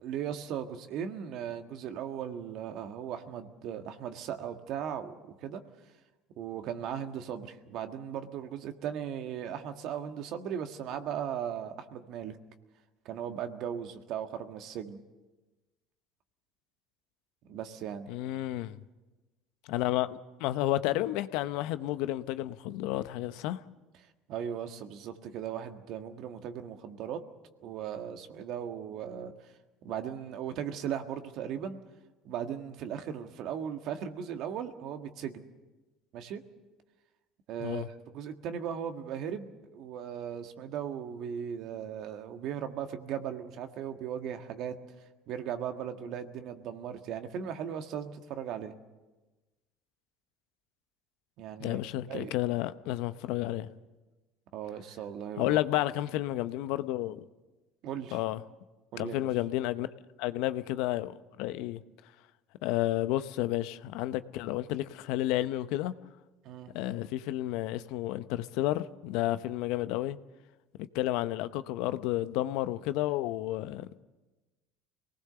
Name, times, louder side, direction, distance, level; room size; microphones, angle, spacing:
voice 1, 0.0-5.6 6.4-12.4 13.0-15.0 17.4-18.1 24.3-27.2 27.6-29.5 29.8-31.8 32.2-35.4 36.1-36.4 37.5-44.7 45.3-48.7 51.4-51.8 52.1-52.3 54.5-55.6 57.8-58.2 58.9-59.2 66.4-66.7, right 8 dB, 65° right, 1.6 m, -37 dB
voice 2, 18.1-18.8 19.7-20.1 20.4-23.6 37.6-37.9 51.6-53.7 55.4-57.2 58.1-58.4 59.0-59.9 60.2-61.8 62.6-65.9 66.7-70.2 70.9-74.0, left 15 dB, 75° left, 0.7 m, -31 dB
25.0 x 19.0 x 6.8 m
supercardioid pair, 80°, 0 cm